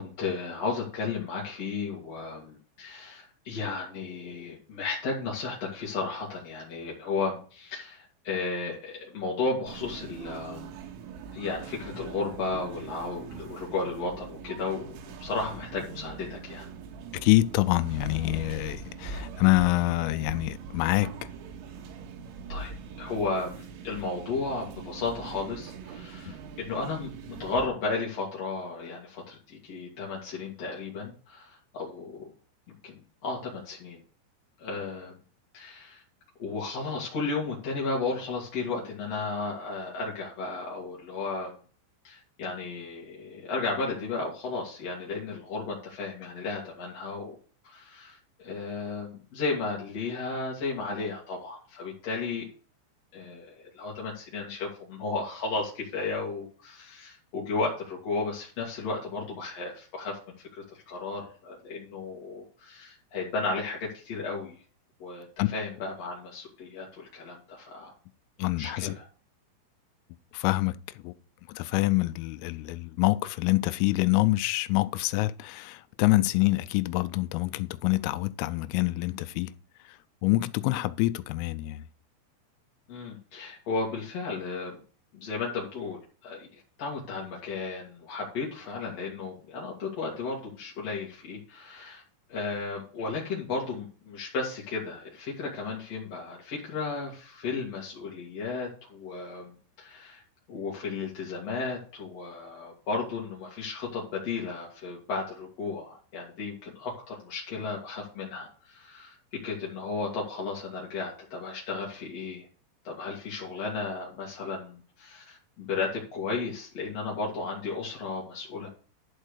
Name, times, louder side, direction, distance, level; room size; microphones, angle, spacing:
voice 1, 0.0-10.7 11.3-16.7 22.5-22.7 23.0-32.3 32.8-33.0 33.2-34.0 34.6-35.2 35.5-36.0 36.4-41.5 42.0-47.3 47.6-52.5 53.1-64.6 65.0-67.9 68.6-69.0 82.9-84.8 85.1-92.0 92.3-100.2 100.5-109.2 109.4-112.5 112.8-118.7, left 4 dB, 50° left, 2.1 m, -34 dB
sound 1, 9.7-27.7, right 5 dB, 80° right, 3.9 m, -42 dB
voice 2, 17.2-21.3 26.3-26.4 65.4-65.5 68.4-68.9 70.3-70.8 71.0-71.1 71.5-79.5 79.9-81.8, left 19 dB, 90° left, 3.3 m, -26 dB
12.0 x 4.5 x 6.6 m
omnidirectional pair, 5.8 m